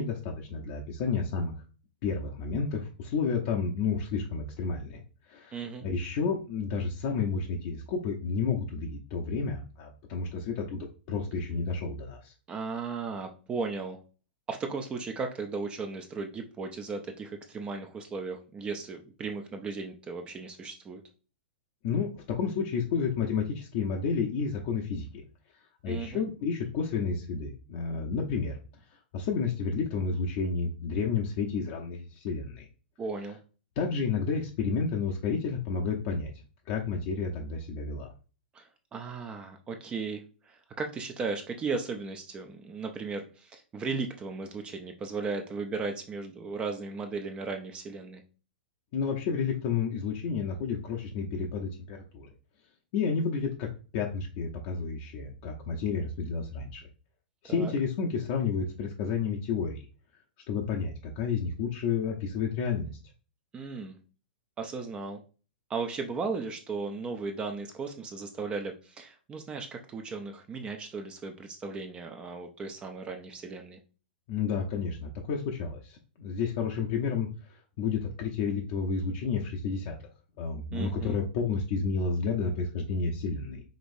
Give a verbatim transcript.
Достаточно для описания самых первых моментов. Условия там, ну уж слишком экстремальные. Мгм. А еще даже самые мощные телескопы не могут увидеть то время, а, потому что свет оттуда просто еще не дошел до нас. А, понял. А в таком случае, как тогда ученые строят гипотезы о таких экстремальных условиях, если прямых наблюдений-то вообще не существует? Ну, в таком случае используют математические модели и законы физики. А Мгм. еще ищут косвенные следы. Э, Например, особенности в реликтовом излучении, древнем свете из ранней Вселенной. Понял. Также иногда эксперименты на ускорителях помогают понять, как материя тогда себя вела. А, окей. А как ты считаешь, какие особенности, м, например, в реликтовом излучении позволяют выбирать между разными моделями ранней Вселенной? Но вообще в реликтовом излучении находят крошечные перепады температуры. И они выглядят как пятнышки, показывающие, как материя распределялась раньше. Все эти Так. рисунки сравнивают с предсказаниями теорий, чтобы понять, какая из них лучше описывает реальность. М, осознал. А вообще бывало ли, что новые данные из космоса заставляли, ну знаешь, как-то ученых менять, что ли, свое представление о вот той самой ранней Вселенной? М, Да, конечно, такое случалось. Здесь хорошим примером будет открытие реликтового излучения в шестидесятых, ам, оно Мгм. которое полностью изменило взгляды на происхождение Вселенной.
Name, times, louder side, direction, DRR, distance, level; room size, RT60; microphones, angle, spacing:
voice 1, 0.0-1.5 2.0-5.0 5.3-12.3 21.8-25.2 25.8-28.6 28.9-32.6 33.8-36.3 36.7-38.1 48.9-52.3 52.9-56.9 57.4-59.9 60.5-62.9 74.3-79.9 80.4-83.6, left 5 dB, 45° left, 0 dB, 0.7 m, -31 dB
voice 2, 5.5-5.9 12.5-14.0 14.5-21.0 25.9-26.2 33.0-33.4 38.5-48.2 57.5-57.7 63.5-64.0 64.6-65.2 65.7-73.8 80.7-81.2, right 4 dB, 15° right, 5 dB, 0.5 m, -36 dB
5.1 x 3.0 x 2.6 m, 0.36 s
hypercardioid pair, 140°, 6 cm